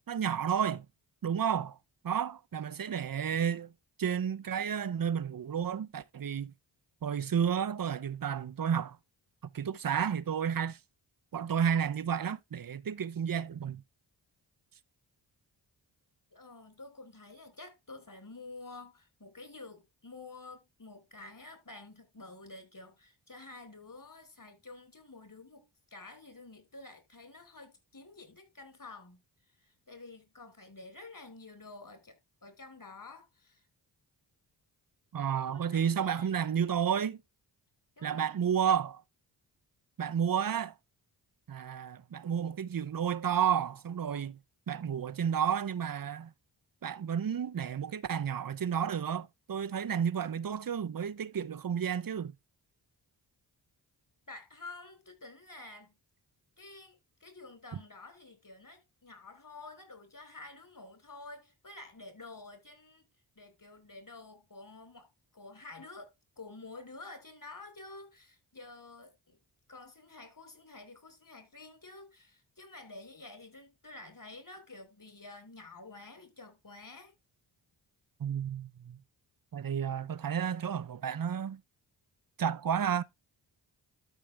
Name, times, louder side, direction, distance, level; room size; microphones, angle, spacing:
voice 1, 0.1-0.8 1.2-1.8 2.0-3.7 4.0-6.5 7.0-9.0 9.5-10.8 11.3-13.8 35.1-37.2 38.0-39.0 40.0-40.7 41.5-44.4 44.7-46.3 46.8-52.3 78.2-79.0 79.5-81.6 82.4-83.0, right 8 dB, 45° right, 0.8 m, -31 dB
voice 2, 16.3-29.2 29.6-32.2 32.4-33.6 35.4-36.3 38.0-38.5 54.3-56.0 56.6-63.0 63.4-69.4 69.7-77.1, left 3 dB, 40° left, 4.5 m, -50 dB
13.0 x 4.9 x 3.4 m
cardioid pair, 45°, 47 cm